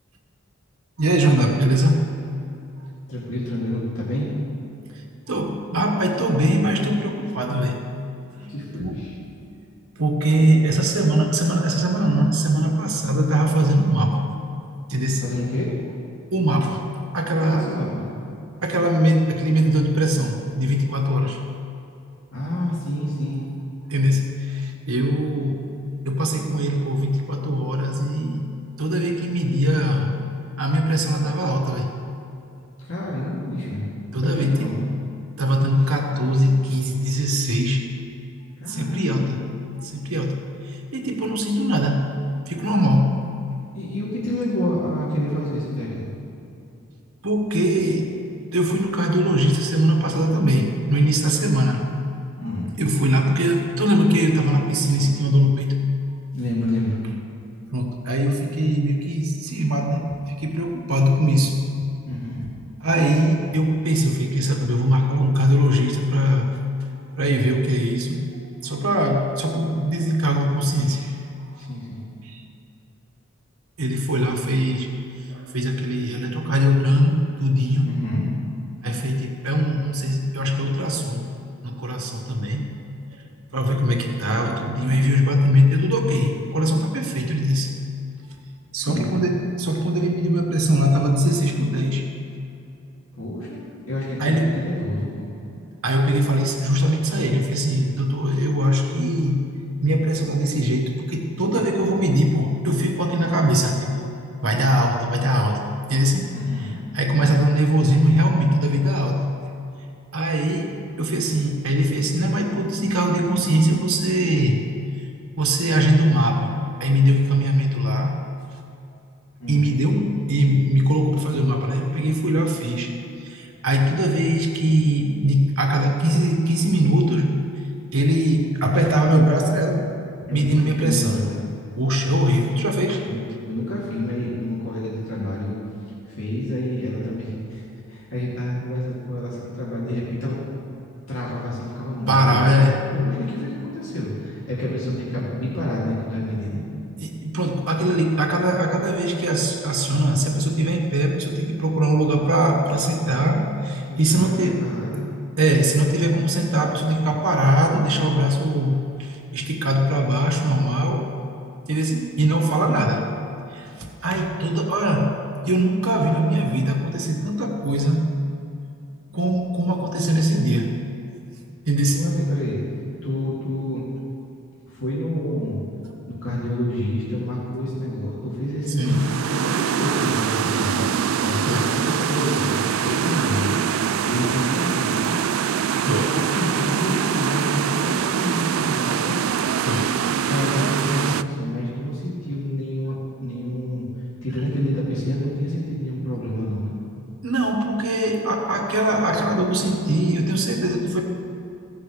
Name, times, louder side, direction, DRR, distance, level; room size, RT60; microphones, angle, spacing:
voice 1, 1.0-2.1 5.3-7.8 8.4-9.0 9.5-9.6 10.0-14.2 14.9-15.3 16.3-16.8 17.1-17.8 18.6-21.4 23.9-25.7 26.0-28.4 28.8-30.1 30.6-31.9 34.1-34.7 35.4-37.8 38.7-39.4 39.8-42.1 42.5-43.2 47.2-48.1 48.5-51.9 52.4-55.8 57.7-61.6 62.8-66.5 67.1-68.3 68.6-71.2 71.6-71.7 72.3-72.4 73.8-74.9 75.3-77.9 78.8-81.2 81.6-82.7 83.1-83.2 83.5-87.7 88.7-92.1 94.2-94.5 95.8-99.5 99.8-104.1 104.4-106.7 106.9-109.3 110.1-114.6 115.4-116.5 116.8-118.2 119.5-122.9 123.2-127.3 127.9-129.8 130.3-131.2 131.8-133.1 142.1-142.8 147.0-154.6 155.3-161.2 161.7-163.1 163.5-168.1 169.1-170.7 171.7-172.0 178.7-179.1 181.5-181.7 185.9-186.1 189.6-189.9 197.2-201.0, equal, 85° right, 2 dB, 1.3 m, -21 dB
voice 2, 3.1-4.3 8.5-9.1 15.2-15.7 17.4-18.1 22.3-23.4 32.8-33.8 34.2-34.8 38.6-39.3 43.7-46.1 52.4-52.7 56.3-57.0 62.1-62.4 71.6-72.0 77.8-78.2 88.8-89.1 93.1-95.3 106.3-106.8 119.4-119.6 130.3-131.4 133.0-133.2 133.5-135.5 136.1-137.6 137.9-140.4 141.1-142.4 142.9-146.6 153.9-155.1 162.6-162.9 171.9-172.6 173.0-173.9 174.7-175.6 176.1-185.2 185.8-189.2 189.9-190.0 190.3-193.9 194.2-196.8, left 1 dB, 70° left, -7 dB, 2.2 m, -28 dB
sound 1, 178.9-191.2, right 8 dB, 70° right, 0.3 m, -23 dB
16.5 x 5.8 x 5.0 m, 2.7 s
head